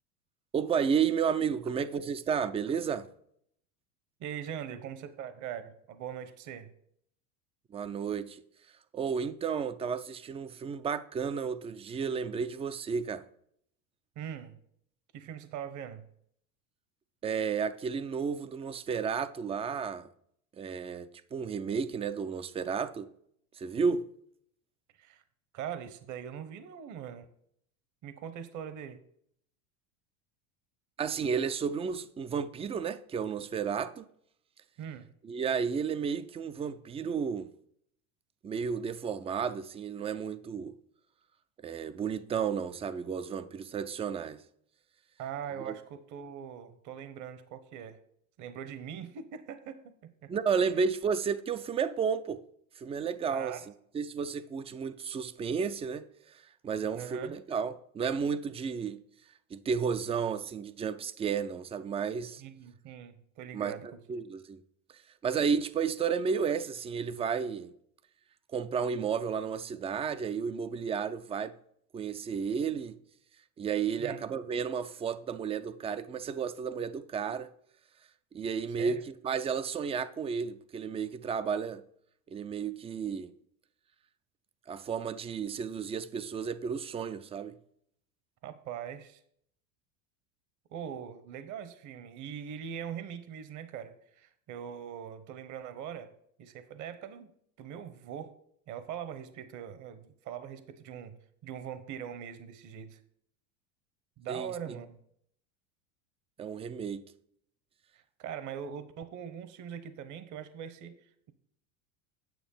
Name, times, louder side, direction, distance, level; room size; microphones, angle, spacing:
voice 1, 0.5-3.1 7.7-8.4 8.9-13.3 17.2-20.1 20.6-23.1 23.6-24.1 31.0-34.0 35.2-37.5 38.4-40.7 41.6-44.4 45.7-45.8 50.3-52.4 52.8-53.6 53.9-59.0 59.5-62.4 63.5-63.7 64.1-64.6 65.2-67.7 68.5-71.5 71.9-73.0 73.6-77.5 78.3-81.8 82.3-83.3 84.7-87.6 104.3-104.8 106.4-107.1, right 6 dB, 15° right, 0.4 m, -32 dB
voice 2, 4.2-6.7 14.2-14.6 15.1-16.0 25.0-25.2 25.5-27.3 28.0-29.0 34.8-35.1 45.2-48.0 48.4-50.3 53.3-53.6 56.9-57.3 62.4-63.9 74.0-74.2 78.8-79.0 88.4-89.2 90.7-96.1 96.4-98.3 98.7-101.2 101.4-103.0 104.2-105.0 108.2-111.3, right 8 dB, 45° right, 1.0 m, -41 dB
9.2 x 6.8 x 5.5 m
supercardioid pair, 110°, 42 cm